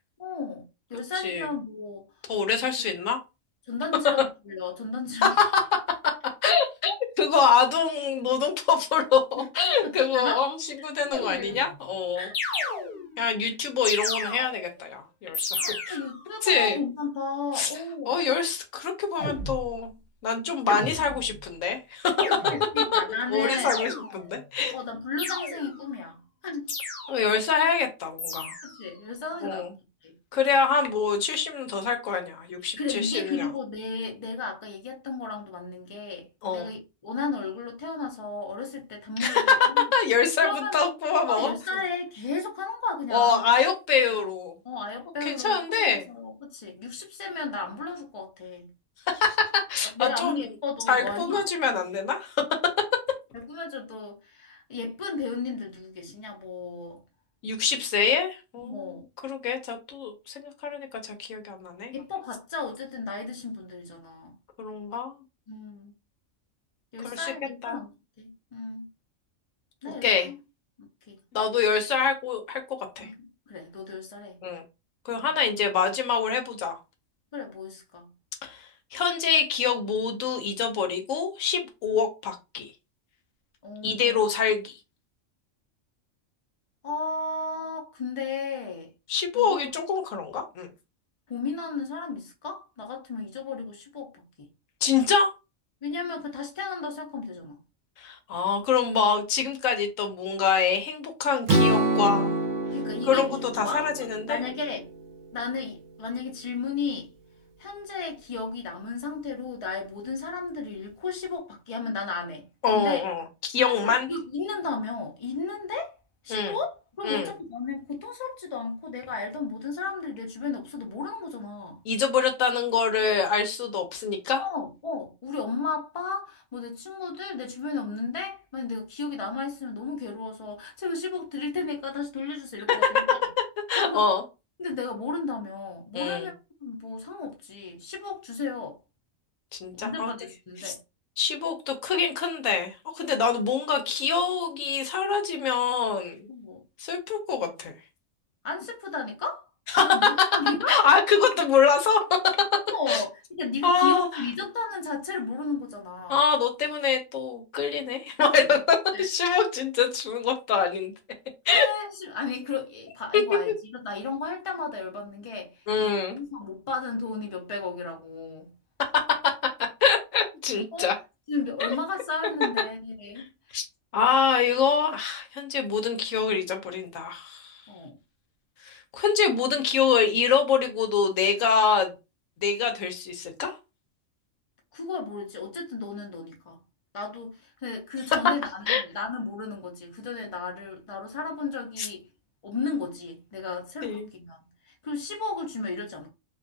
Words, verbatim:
어, 그치. 열살이면 뭐 더 오래 살 수 있나? 전단지라도 빌려, 전단지라도. 그거 아동 노동법으로 그거 어? 신고되는 거 아니냐? 어. 야, 유튜버 이런 거는 해야 되겠다, 야. 열 살. 그치? 괜찮다. 오. 어, 열 살, 그렇게 보면 또, 난 좀 많이 살고 싶은데? 나는, 오래 살고 싶은데? 어, 나 블루상생이 꿈이야. 어, 열 살 해야겠다, 뭔가. 그치? 열 살은 어. 그래야 한 뭐 칠십 년 더 살 거 아니야. 육십, 그래, 칠십 년. 그리고 내, 내가 아까 얘기했던 거랑도 맞는 게 어. 내가 원하는 얼굴로 태어나서 어렸을 때 단물을 열 살부터 뽑아 먹어? 열 살에 계속 하는 거야 그냥. 어, 아역 배우로. 어, 아역 배우로. 괜찮은데? 그치. 육십 세면 나 안 불러줄 것 같아. 아, 좀 잘 꾸며주면 안 되나? 잘 꾸며줘도 예쁜 배우님들 누구 계시냐? 뭐 육십 세에? 어, 어. 그러게. 자, 또 생각하려니까 잘 기억이 안 나네. 예뻐봤자 어쨌든 나이 드신 분들이잖아. 그런가? 음. 그럴 수 있겠다. 음. 오케이. 오케이. 나도 열 살 할 거, 할 것 같아. 그래, 너도 열 살 해. 응. 그럼 하나 이제 마지막으로 해보자. 그래, 뭐 있을까? 현재의 기억 모두 잊어버리고 십오억 받기. 어. 이대로 살기. 아, 근데 십오억이 조금 그런가? 응. 고민하는 사람 있을까? 나 같으면 잊어버리고 십오억 받기. 진짜? 왜냐면 그 다시 태어난다고 생각하면 되잖아. 아, 그럼 막 지금까지 있던 뭔가의 행복한 기억과 그러니까 그런 것도 다 사라지는데? 만약에 나는 만약에 질문이 현재의 기억이 남은 상태로 나의 모든 사람들을 잃고 십억 받기 하면 난 안 해. 근데 어, 어. 기억만? 잊는다며? 잊는데? 십억? 응. 그럼 응. 어차피 나는 고통스럽지도 않고 내가 알던 모든 사람들이 내 주변에 없어도 모르는 거잖아. 잊어버렸다는 거를 알 수도 없으니까? 어, 어. 우리 엄마, 아빠, 뭐 내 친구들 내 주변에 없는데 만약 내가 기억이 남아있으면 너무 괴로워서 제가 십억 드릴 테니까 다시 돌려주세요 이럴 것 같은데. 어. 근데 내가 모른다며. 모르면 응. 뭐 상관없지. 십억 주세요. 진짜? 아, 십억도 크긴 큰데. 아, 근데 나도 뭔가 기억이 사라지면 슬플 것 같아. 안 슬프다니까? 아, 그것도 몰라서? 어, 그러니까 네가 아. 기억을 잊었다는 자체를 모르는 거잖아. 아, 너 때문에 또 끌리네? 십억 진짜 주는 것도 아닌데. 아니, 그럼 이거 알지? 나 이런 거 할 때마다 열받는 게 음. 못 받은 돈이 몇백억이라고. 진짜. 어? 지금 얼마가 쌓였는데. 아, 이거 아, 현재 모든 기억을 잊어버린다. 어. 현재 모든 기억을 잃어버리고도 내가 내가 될 수 있을까? 그걸 모르지. 어쨌든 너는 너니까. 나도 그, 그 전에 나는 나는 모르는 거지. 그 전에 나를 나로 살아본 적이 없는 거지. 내가 새로 바뀌면. 그럼 십억을 주면 이러지 않아?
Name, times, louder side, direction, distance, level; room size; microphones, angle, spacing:
voice 1, 0.2-0.6 0.9-2.1 3.7-5.3 9.4-10.4 11.0-11.7 12.1-12.6 15.6-18.2 22.5-23.8 24.7-26.7 28.6-29.7 30.0-30.2 32.8-39.8 40.4-40.8 41.3-43.5 44.1-44.3 44.6-48.7 50.0-51.4 53.3-57.0 58.6-59.1 61.9-64.3 65.5-65.9 66.9-67.9 68.2-68.9 69.8-70.4 70.8-71.2 73.0-74.4 75.1-75.3 77.3-78.1 83.6-84.2 86.8-88.9 89.3-89.7 91.3-94.5 95.8-97.6 102.7-103.9 104.3-104.9 105.3-107.1 107.6-112.5 112.7-113.1 113.7-115.9 116.2-121.8 124.4-133.0 133.8-134.0 134.6-136.3 136.6-138.8 139.7-140.8 146.3-146.6 148.4-149.4 149.8-150.8 152.7-156.2 158.4-158.5 158.9-159.0 161.5-165.5 165.8-168.5 170.7-171.0 171.3-173.2 177.7-178.0 184.7-186.6 186.9-192.1 192.4-194.4 194.8-196.1, left 4 dB, 35° left, 0.5 m, -33 dB
voice 2, 2.3-3.2 5.2-5.6 6.0-6.1 6.4-10.6 10.8-12.3 13.2-15.6 15.9-16.0 16.4-16.8 17.5-17.7 18.1-19.9 20.2-22.4 22.8-23.0 23.3-24.7 27.1-28.5 29.4-29.7 30.3-33.5 36.4-36.7 39.2-41.5 43.1-44.5 45.2-46.0 49.1-50.5 50.9-52.4 57.4-58.9 59.2-61.9 64.6-65.1 67.0-67.3 67.6-67.8 69.9-70.3 71.3-73.1 74.4-74.6 75.1-76.8 78.4-78.6 78.9-82.7 83.8-84.8 89.1-90.7 94.8-95.3 98.0-102.3 103.1-104.4 112.6-114.1 116.3-116.6 117.0-117.3 121.9-124.4 132.7-134.2 135.9-136.3 139.5-140.1 140.6-140.7 141.2-146.2 146.8-147.7 149.7-150.3 150.7-152.2 152.9-153.0 153.6-154.2 156.1-160.9 161.5-161.7 163.1-163.5 165.7-166.2 168.9-169.3 169.8-170.9 171.6-171.8 173.2-173.3 173.5-173.6 173.9-177.5 178.6-181.9 182.4-183.6 188.7-188.8 191.8-191.9 193.8-194.1, left 6 dB, 90° left, 1.0 m, -25 dB
sound 1, 11.1-11.8 12.3-13.3 13.8-14.8 15.3-16.2 19.2-19.7 20.7-21.4 22.2-22.9 23.7-24.4 25.2-25.9 26.7-27.4 28.2-28.9, left 4 dB, 55° left, 0.9 m, -33 dB
Strum, 101.5-105.7, right 2 dB, 65° right, 0.8 m, -27 dB
2.6 x 2.3 x 2.6 m
omnidirectional pair, 1.3 m